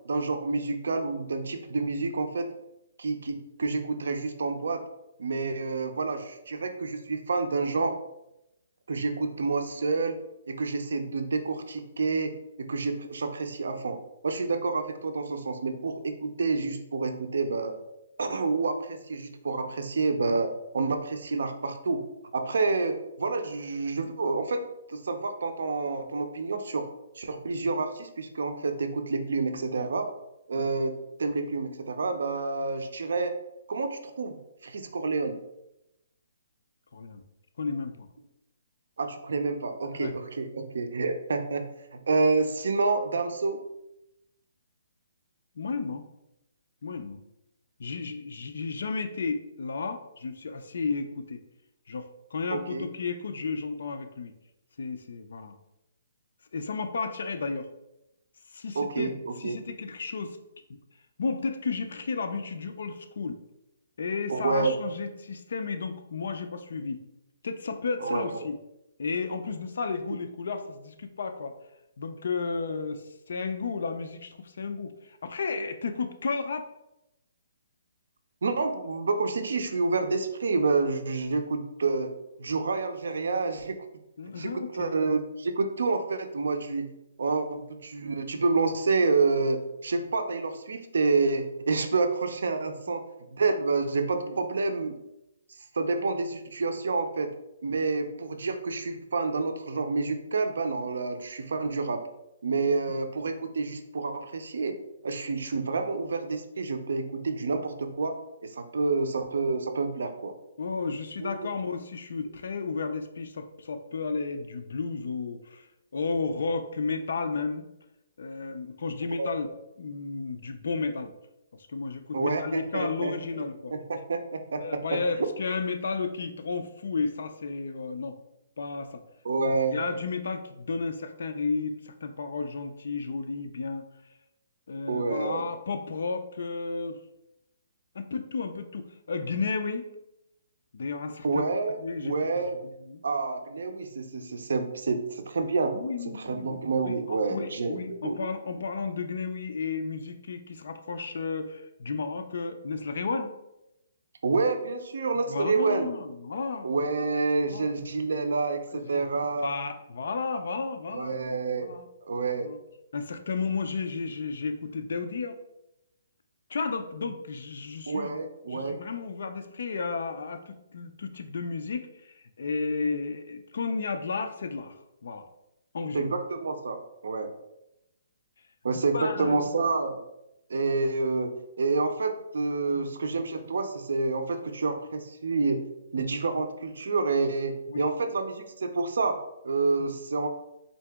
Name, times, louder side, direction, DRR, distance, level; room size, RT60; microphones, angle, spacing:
voice 1, 0.0-2.5 3.0-4.8 5.2-8.0 8.9-10.2 10.5-17.8 18.2-22.0 22.3-26.9 27.2-30.1 30.5-33.3 33.7-35.4 39.0-43.6 52.5-52.9 58.8-59.6 64.3-64.8 68.0-68.4 78.4-82.1 82.4-83.8 84.4-86.9 87.2-93.0 93.3-95.0 95.7-97.3 97.6-102.0 102.4-104.8 105.0-108.1 108.4-110.4 111.2-111.5 119.2-119.3 122.1-125.3 129.2-129.7 134.9-135.5 141.2-142.6 143.0-145.8 146.0-148.3 154.2-155.9 156.6-159.5 160.9-161.7 162.0-162.5 167.9-168.8 175.9-177.3 178.6-180.0 180.5-185.6 185.9-190.3, right 3 dB, 75° right, 7 dB, 0.5 m, -28 dB
voice 2, 37.6-38.1 40.0-40.1 45.6-46.0 46.8-47.2 47.8-51.4 51.9-54.3 54.8-55.5 56.5-57.7 58.5-60.4 61.2-63.4 64.0-67.0 67.4-68.6 69.0-71.5 72.0-76.7 84.2-84.9 87.3-87.4 94.3-94.4 110.6-115.7 115.9-117.7 118.2-119.5 119.8-121.1 121.7-123.7 124.6-128.2 128.6-129.0 129.7-133.9 134.7-137.0 137.9-139.9 140.7-141.3 141.8-142.1 142.6-143.0 145.7-146.6 146.8-153.3 155.3-156.7 157.4-157.7 158.7-159.1 159.4-161.2 161.6-161.9 162.4-162.6 162.9-165.4 166.5-168.1 168.5-174.8 175.0-175.3 175.7-176.1 178.9-179.6 182.7-182.9 187.7-187.9 189.8-189.9, left 4 dB, 60° left, 8 dB, 0.4 m, -33 dB
4.0 x 2.8 x 3.4 m, 0.88 s
hypercardioid pair, 175°, 0 cm